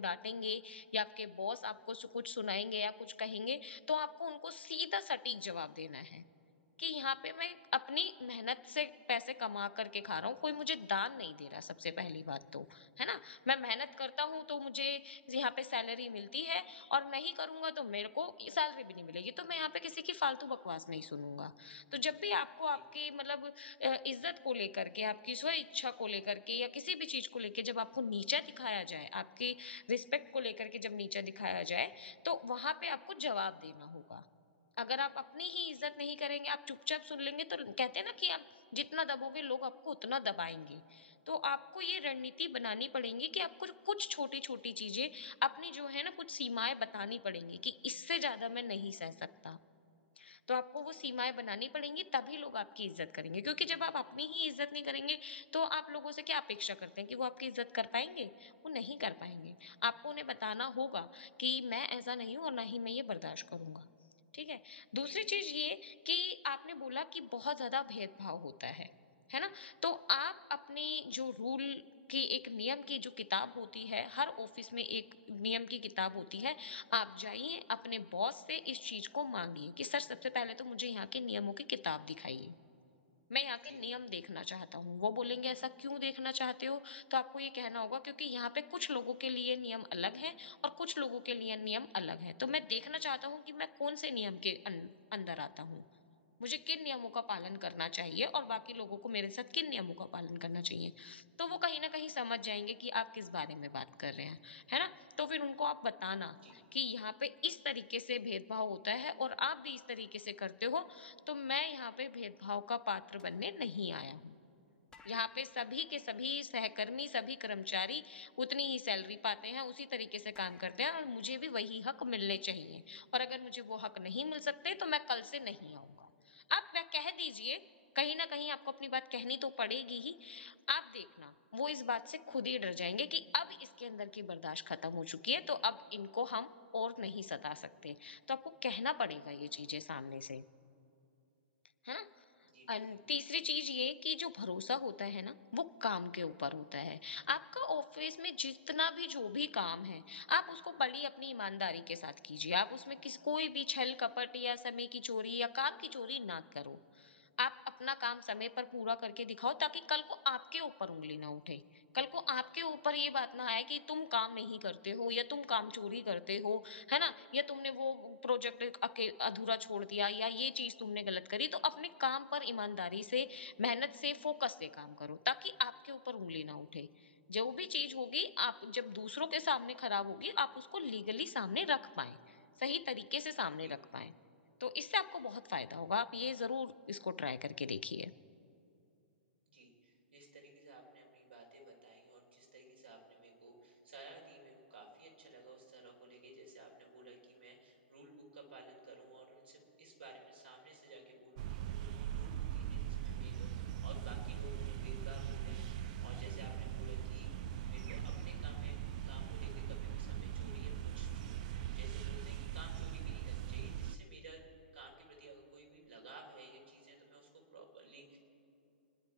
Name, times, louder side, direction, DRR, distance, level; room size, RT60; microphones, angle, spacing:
voice 1, 0.0-6.2 6.8-34.2 34.8-38.5 38.7-49.6 50.2-63.9 64.3-68.9 69.3-71.8 72.1-82.6 83.3-95.8 96.4-106.4 106.7-114.3 115.0-127.6 128.0-140.4 141.8-142.1 142.7-161.6 161.9-176.9 177.3-182.2 182.6-184.1 184.6-188.1, left 5 dB, 70° left, 17 dB, 0.5 m, -38 dB
sound 1, 106.5-107.8 109.1-109.2 109.6-109.8 113.2-114.4 114.9-117.0 120.3-122.2, left 4 dB, 10° left, 1.4 m, -66 dB
voice 2, 142.4-143.0 183.6-183.7 189.5-208.8 209.0-214.4 214.7-218.2, right 2 dB, 70° right, 0 dB, 3.6 m, -55 dB
sound 2, 201.4-213.9, right 10 dB, 40° right, 0.6 m, -40 dB
28.5 x 10.5 x 4.3 m, 2.7 s
figure-of-eight pair, 110°, 6 cm